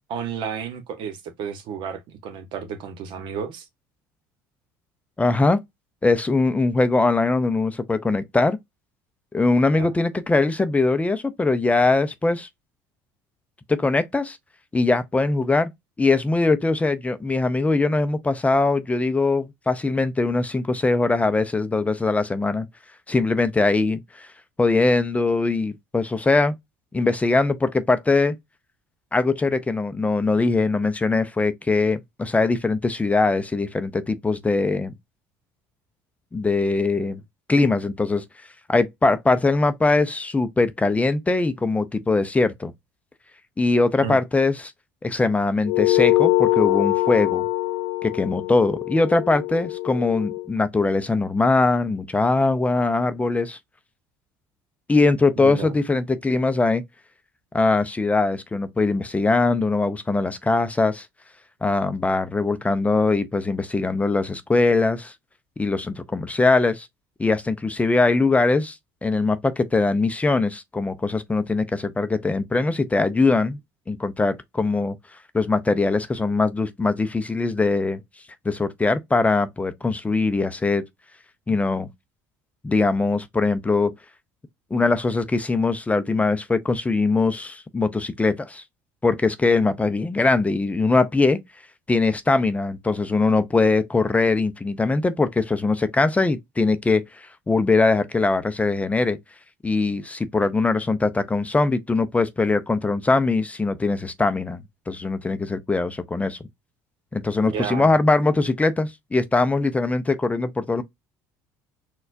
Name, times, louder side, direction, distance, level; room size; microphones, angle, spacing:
voice 1, 0.1-3.7 9.7-9.9 43.9-44.2 55.4-55.7 107.4-107.9, right 7 dB, 65° right, 0.9 m, -32 dB
voice 2, 5.2-5.6 6.0-8.6 9.3-12.5 13.7-14.4 14.7-15.7 16.0-22.7 23.1-24.3 24.6-26.6 26.9-28.4 29.1-34.9 36.3-37.2 37.5-38.2 38.7-42.7 43.6-44.7 45.0-47.4 48.0-53.6 54.9-56.8 57.5-61.1 61.6-65.1 65.6-66.9 67.2-68.8 69.0-73.6 73.9-75.0 75.3-78.0 78.4-80.8 81.5-81.9 82.6-83.9 84.7-88.6 89.0-91.4 91.9-99.2 99.6-106.4 107.1-110.8, left 3 dB, 15° left, 0.5 m, -21 dB
sound 1, 45.7-50.5, left 19 dB, 85° left, 0.3 m, -23 dB
4.1 x 2.2 x 2.5 m
supercardioid pair, 90°, 9 cm